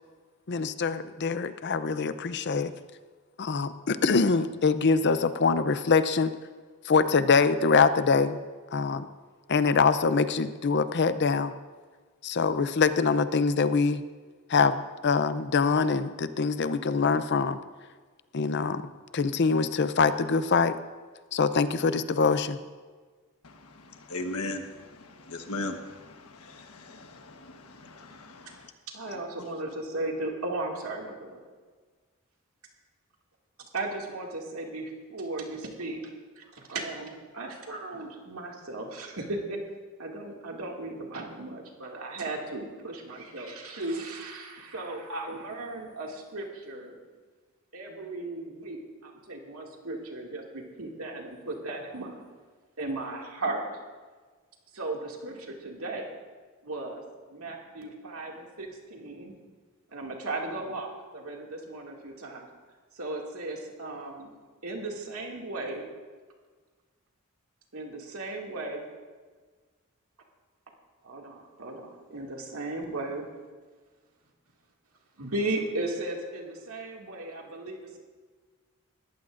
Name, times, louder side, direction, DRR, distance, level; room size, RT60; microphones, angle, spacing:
voice 1, 0.5-2.7 3.4-6.3 6.8-8.4 8.7-9.1 9.5-11.5 12.2-14.0 14.5-17.6 18.3-18.8 19.1-20.8 21.3-22.6, left 4 dB, 50° left, 12 dB, 0.6 m, -24 dB
voice 2, 23.4-28.2, left 2 dB, 80° left, 5 dB, 1.3 m, -38 dB
voice 3, 28.9-31.3 33.7-36.1 36.4-39.6 40.0-47.0 47.7-52.2 52.8-53.6 54.7-56.1 56.6-57.0 57.3-59.4 59.9-62.5 62.9-64.3 64.6-65.9 67.7-68.9 71.0-73.3 75.2-78.0, right 2 dB, 75° right, 0 dB, 2.3 m, -36 dB
20.0 x 15.0 x 2.6 m, 1.5 s
head